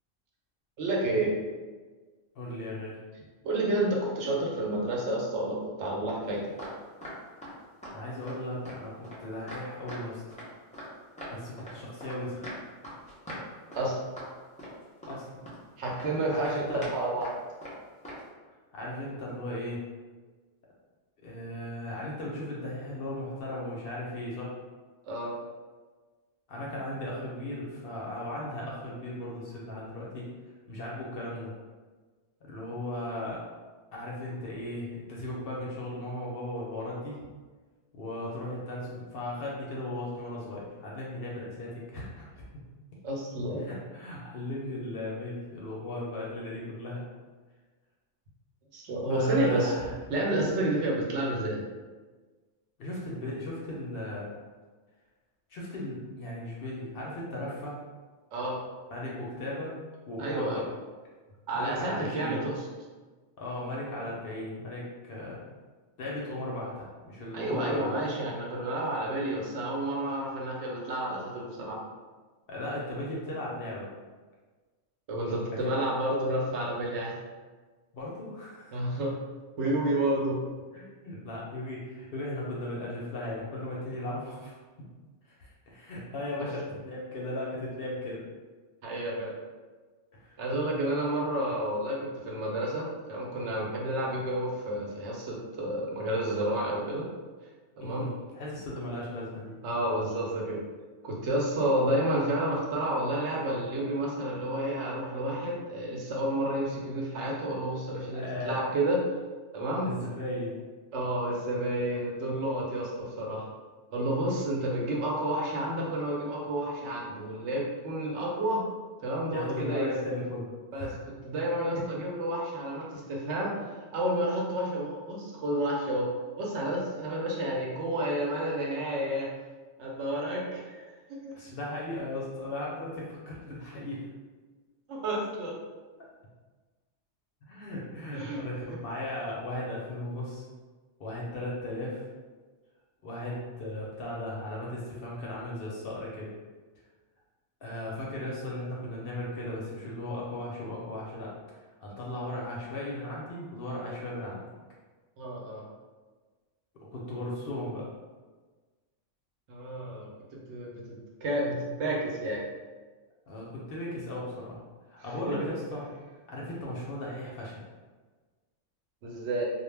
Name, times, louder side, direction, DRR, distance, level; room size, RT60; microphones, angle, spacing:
voice 1, 0.8-1.3 3.4-6.5 13.7-14.0 15.8-17.3 25.1-25.3 43.0-43.7 48.7-49.7 50.1-51.6 58.3-58.6 60.2-60.6 61.5-62.6 67.3-71.8 75.1-77.2 78.7-79.1 79.6-80.4 86.4-86.5 88.8-89.3 90.4-97.1 97.8-98.1 99.6-100.6 101.0-109.0 109.5-109.9 110.9-113.5 113.9-118.7 119.0-119.9 120.7-120.9 121.2-123.6 123.9-129.3 129.8-131.3 134.9-135.6 138.2-138.4 155.2-155.6 159.5-162.4 165.3-165.4 169.0-169.5, right 1 dB, 75° right, -2 dB, 0.9 m, -30 dB
voice 2, 2.3-3.0 7.9-10.2 11.3-12.5 15.1-15.4 16.3-16.9 18.7-19.8 21.2-24.5 26.5-30.3 30.7-31.5 32.4-33.4 33.9-37.2 37.9-42.3 43.6-47.0 49.1-49.9 52.8-54.3 55.5-57.8 58.9-59.7 60.1-60.7 61.5-62.4 63.4-65.4 66.0-68.1 72.5-73.9 75.6-75.7 77.9-79.0 80.7-84.6 85.2-88.2 90.1-90.4 97.8-99.6 108.1-108.6 109.8-110.6 119.3-121.0 131.3-134.0 137.4-140.4 141.0-142.1 143.0-146.3 147.6-151.3 151.8-154.4 156.7-157.9 163.3-165.8 166.3-167.6, left 1 dB, 60° left, -4 dB, 0.6 m, -36 dB
sound 1, 6.2-6.7 7.0-7.5 7.8-8.0 8.2-8.4 8.6-10.0 10.3-10.9 11.2-12.2 12.4-13.5 13.7-13.9 14.2-14.3 14.6-15.2 15.5-15.6 15.9-16.1 16.3-16.9 17.2-17.3 17.6-17.8 18.0-18.2, equal, 10° left, 0.4 m, -42 dB
2.1 x 2.1 x 3.2 m, 1.3 s
omnidirectional pair, 1.2 m